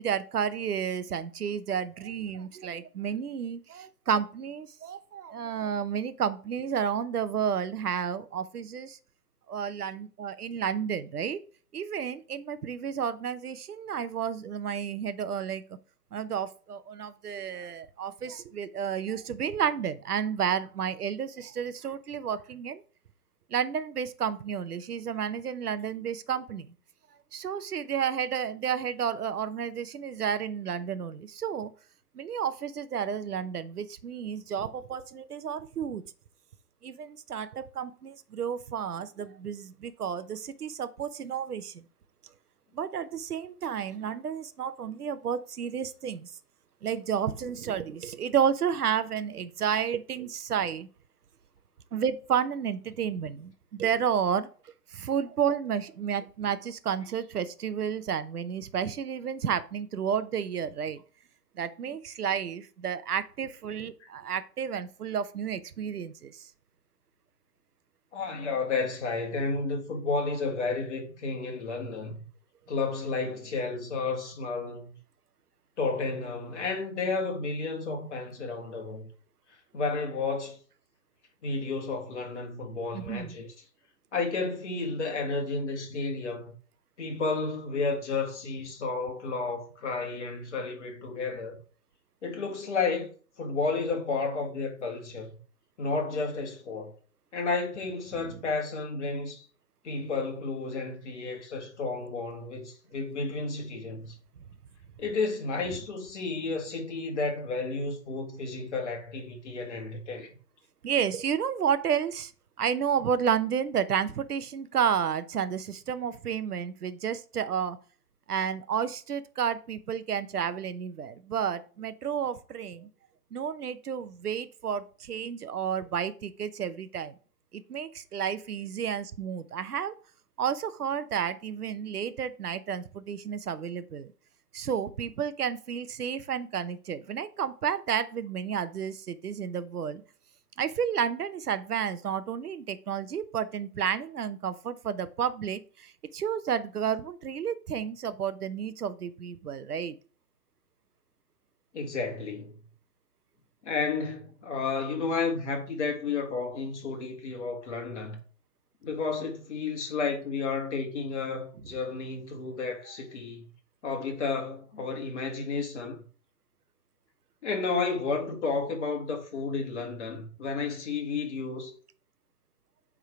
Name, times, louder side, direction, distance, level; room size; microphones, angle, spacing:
voice 1, 0.0-9.0 9.5-11.4 11.7-15.6 16.1-22.8 23.5-26.7 27.3-31.7 32.1-36.0 36.8-41.8 42.7-46.3 46.8-50.9 51.9-54.5 54.9-61.0 61.6-66.4 82.9-83.4 98.1-98.3 110.8-112.3 112.6-117.8 118.3-122.9 123.3-127.2 127.5-129.9 130.4-134.1 134.5-140.0 140.6-150.0, right 8 dB, 65° right, 0.9 m, -31 dB
voice 2, 68.1-72.2 72.7-75.0 75.8-79.1 79.7-80.6 81.4-83.5 84.1-86.5 87.0-91.6 92.2-93.1 93.4-95.3 95.8-96.9 97.3-99.5 99.8-104.1 105.0-110.4 151.7-152.5 153.6-158.2 158.8-163.5 163.8-166.0 167.4-171.7, left 4 dB, 45° left, 2.0 m, -32 dB
8.3 x 3.7 x 4.4 m
hypercardioid pair, 160°, 49 cm